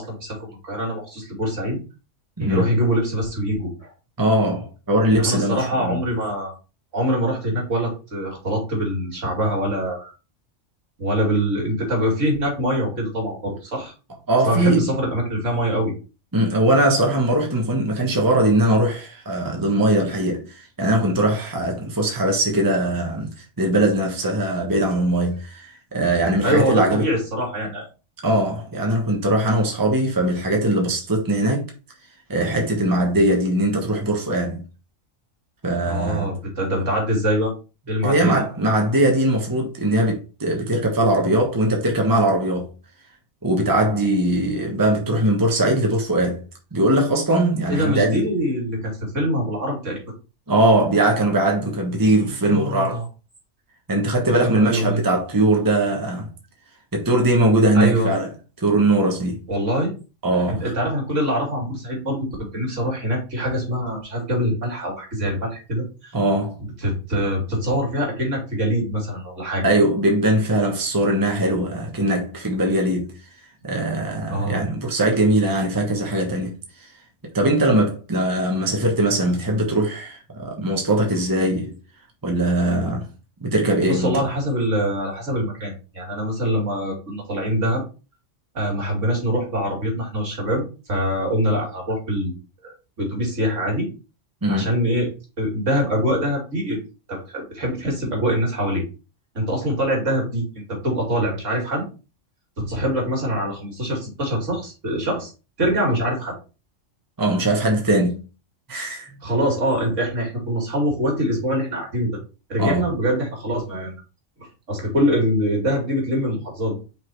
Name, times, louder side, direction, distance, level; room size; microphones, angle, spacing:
voice 1, 0.0-1.8 2.4-3.9 5.1-6.6 6.9-10.1 11.0-13.9 14.4-15.9 26.4-27.8 35.9-37.5 37.9-38.4 47.7-50.0 52.4-53.1 54.3-55.0 57.7-58.1 59.5-59.9 60.5-62.3 62.5-66.1 66.8-69.7 74.3-74.6 83.8-87.8 88.5-90.6 90.9-92.3 93.0-93.9 94.5-95.1 95.4-96.8 97.1-98.8 99.3-101.9 102.6-105.3 105.6-106.3 109.2-112.2 112.5-114.0 114.7-116.8, equal, 70° right, 3.1 m, -24 dB
voice 2, 2.4-2.7 4.2-6.0 14.3-14.9 16.3-27.1 28.2-31.7 32.3-34.6 35.6-36.3 38.0-42.7 43.4-46.4 46.7-48.2 50.5-53.0 53.9-56.3 56.9-58.3 58.6-59.5 60.2-60.7 66.1-66.5 69.6-73.1 73.6-76.6 77.3-81.7 82.2-83.1 83.4-84.2 94.4-94.8 107.2-108.2 108.7-109.1 112.6-112.9, right 1 dB, 15° right, 1.2 m, -20 dB
5.9 x 4.0 x 4.6 m
omnidirectional pair, 1.3 m